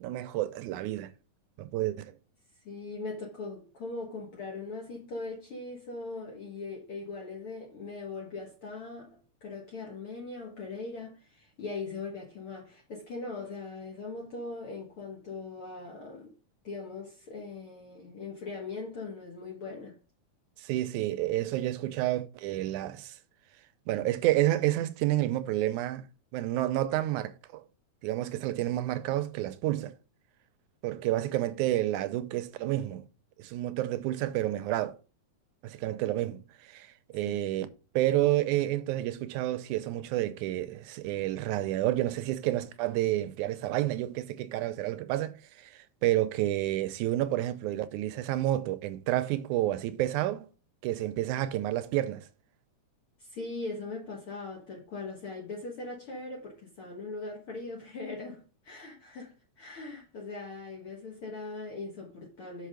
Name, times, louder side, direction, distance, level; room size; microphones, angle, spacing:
voice 1, 0.0-1.1 1.6-2.0 20.6-23.2 23.9-26.0 26.3-27.6 28.0-30.0 30.8-33.0 33.4-35.0 35.6-36.9 37.1-37.7 38.0-50.5 50.8-52.3, right 14 dB, 80° right, 2.1 m, -30 dB
voice 2, 2.6-16.3 16.6-20.0 37.3-37.5 53.2-62.7, left 3 dB, 50° left, 2.1 m, -40 dB
6.2 x 5.8 x 5.0 m
omnidirectional pair, 3.5 m